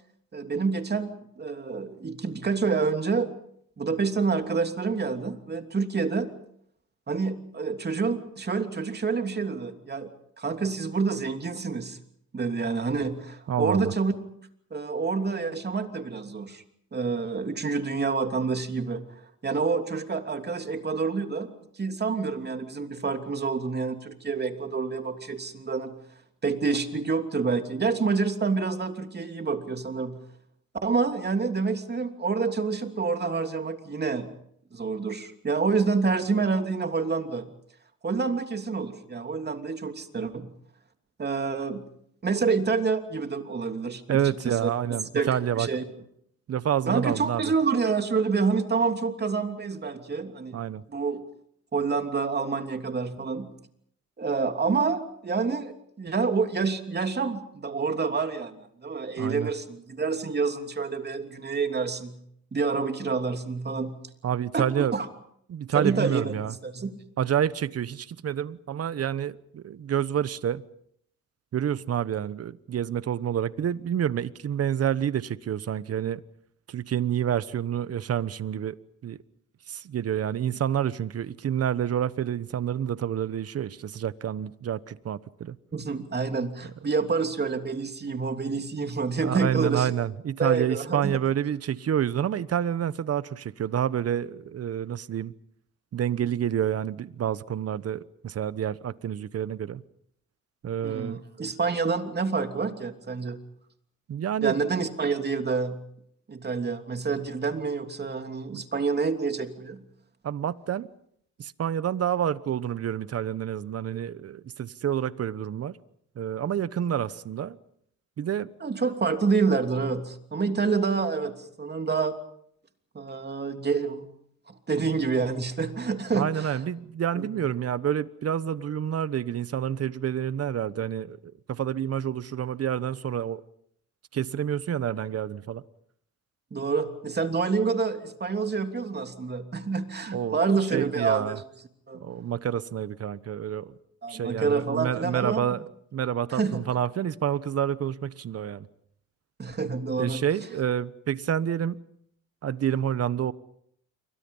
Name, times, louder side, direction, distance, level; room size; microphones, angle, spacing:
voice 1, 0.3-3.3 3.8-6.3 7.1-10.1 10.4-12.0 12.3-14.1 14.7-16.6 16.9-19.0 19.4-21.5 21.8-26.0 26.4-30.2 30.8-34.3 34.7-37.5 38.0-40.5 41.2-41.8 42.2-44.7 45.1-45.3 45.6-45.8 46.9-50.6 50.9-51.2 51.7-53.5 54.2-62.2 62.5-64.0 64.5-65.1 65.7-66.3 66.6-66.9 85.7-89.9 90.4-91.1 100.8-103.4 104.4-105.8 106.3-109.8 118.6-122.1 122.9-124.1 124.5-126.6 127.1-127.3 136.5-141.4 141.9-142.0 144.0-145.4 146.3-146.6 149.4-150.2, right 4 dB, 35° right, 3.0 m, -28 dB
voice 2, 13.5-13.9 44.1-45.7 46.5-47.5 50.5-50.8 59.2-59.5 64.2-64.9 65.5-66.5 67.2-70.6 71.5-76.2 76.7-78.8 79.0-79.2 79.7-85.6 89.2-95.3 95.9-99.8 100.6-101.2 104.1-104.6 108.5-108.6 110.2-110.9 111.4-115.7 116.2-117.6 118.2-118.5 126.1-131.2 131.5-133.4 134.1-135.6 140.1-140.4 140.7-141.4 142.0-143.7 144.1-145.6 145.9-148.7 150.0-151.8 152.4-153.3, right 9 dB, 55° right, 1.1 m, -28 dB
28.5 x 24.0 x 5.6 m
cardioid pair, 90°, 30 cm